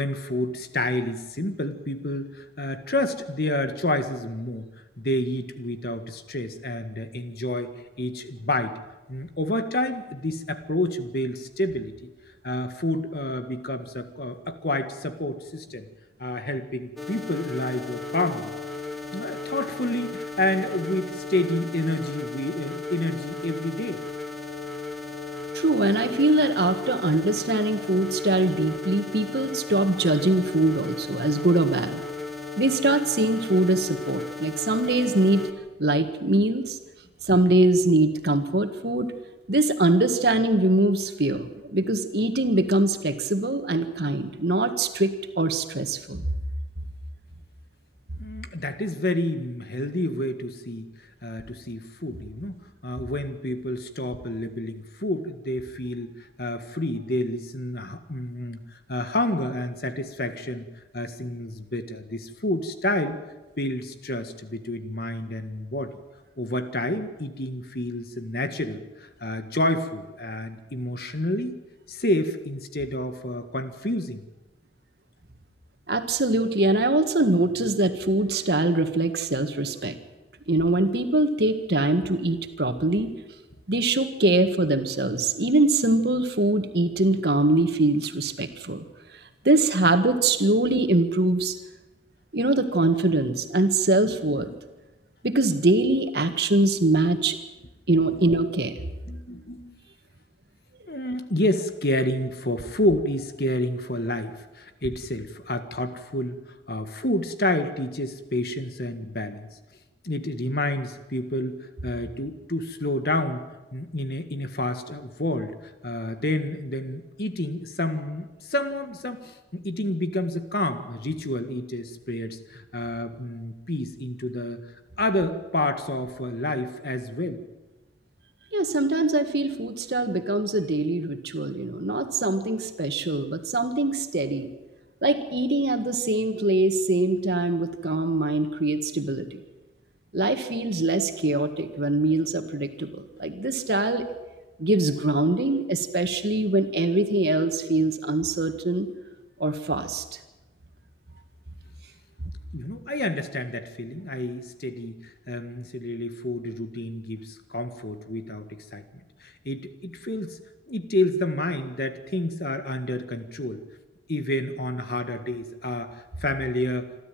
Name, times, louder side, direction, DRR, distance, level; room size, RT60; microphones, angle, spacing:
voice 1, 0.0-4.6 5.0-7.7 8.0-8.7 9.1-12.1 12.4-15.9 16.2-18.5 19.1-24.0 48.2-50.9 51.2-60.7 60.9-63.2 63.6-65.9 66.4-71.6 71.9-74.2 94.1-94.6 98.3-98.4 99.1-99.8 100.9-106.4 106.7-109.5 110.0-113.5 113.7-115.5 115.8-124.6 125.0-127.4 152.5-160.4 160.7-163.6 164.1-167.0, left 1 dB, 60° left, 9 dB, 1.7 m, -29 dB
sound 1, 17.0-35.5, left 3 dB, ahead, 1.6 m, -35 dB
voice 2, 25.5-32.0 32.6-35.4 35.8-36.8 37.2-39.1 39.5-46.3 75.9-80.0 80.5-83.1 83.7-88.8 89.5-91.5 92.3-94.5 95.2-97.4 97.9-98.7 128.5-134.5 135.0-139.3 140.1-144.1 144.6-148.9 149.4-150.0, right 2 dB, 70° right, 8 dB, 1.8 m, -23 dB
27.0 x 12.5 x 9.2 m, 1.1 s
head